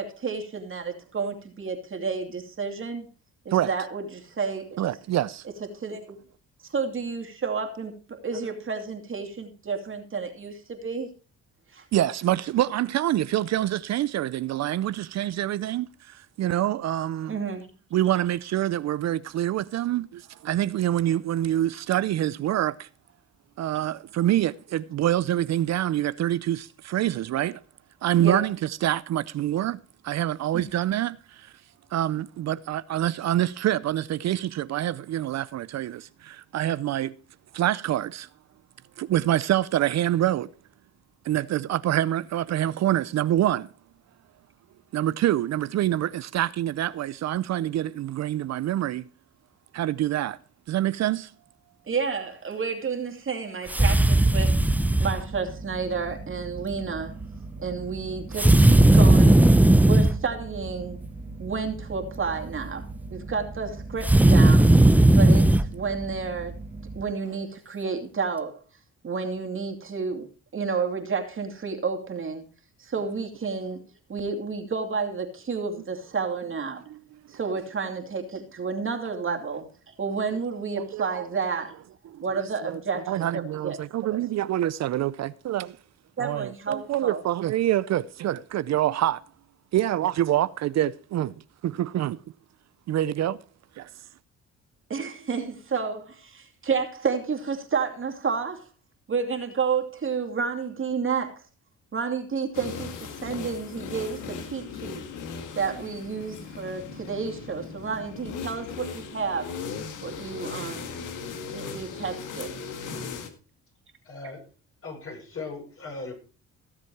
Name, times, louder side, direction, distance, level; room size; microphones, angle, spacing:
voice 1, 0.0-3.1 3.4-4.8 5.6-6.2 6.7-11.1 11.7-11.8 17.3-17.7 28.2-28.4 51.9-54.6 55.0-57.1 57.6-59.4 59.9-61.0 61.4-64.7 65.1-66.5 67.0-68.6 69.0-70.3 70.5-72.4 72.8-73.8 74.1-76.8 77.3-81.8 82.2-83.8 86.2-87.2 94.9-98.7 99.1-101.4 101.9-105.0 105.6-109.5 110.0-110.9 111.5-112.6, right 5 dB, 45° right, 2.5 m, -30 dB
voice 2, 4.8-5.5 11.9-17.4 17.9-22.9 23.6-27.6 28.0-31.5 31.9-37.2 37.5-38.3 39.0-40.5 41.2-43.7 44.9-49.1 49.7-50.4 50.7-51.3 76.9-77.0 80.8-81.3 82.1-85.8 86.2-89.2 89.7-91.3 91.6-92.2 92.9-93.4 93.8-93.9, right 12 dB, 60° right, 0.5 m, -26 dB
sound 1, 53.7-55.2 58.4-60.2 64.0-65.6, right 1 dB, 5° right, 0.7 m, -16 dB
sound 2, 54.4-67.1, right 3 dB, 20° right, 1.4 m, -39 dB
sound 3, 102.5-113.3, left 5 dB, 90° left, 1.8 m, -37 dB
voice 3, 114.0-114.4 114.8-116.1, left 3 dB, 45° left, 6.1 m, -38 dB
16.0 x 7.5 x 4.7 m
cardioid pair, 90°, 30 cm